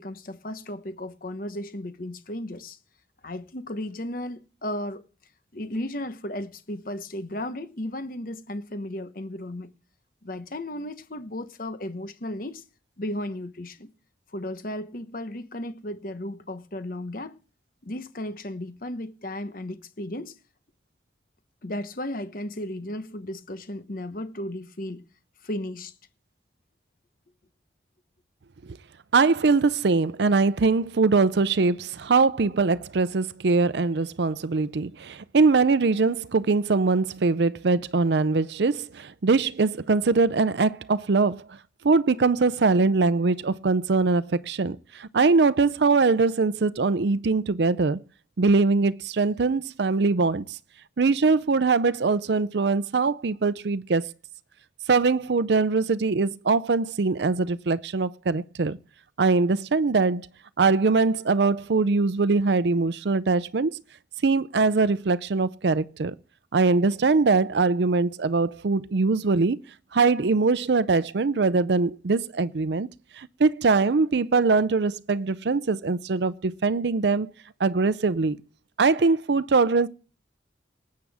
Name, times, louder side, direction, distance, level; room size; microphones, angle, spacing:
voice 1, 0.0-2.8 3.2-5.0 5.5-9.7 10.2-12.6 13.0-13.9 14.3-17.4 17.8-20.3 21.6-25.0 25.4-25.9, left 1 dB, 50° left, 1.1 m, -34 dB
voice 2, 29.1-41.4 41.8-48.0 48.4-50.4 51.0-54.1 54.9-58.8 59.2-60.2 60.6-63.7 64.2-66.1 66.5-69.6 69.9-72.9 73.2-77.3 77.6-78.4 78.8-79.9, right 4 dB, 70° right, 0.5 m, -22 dB
19.0 x 8.5 x 3.5 m
head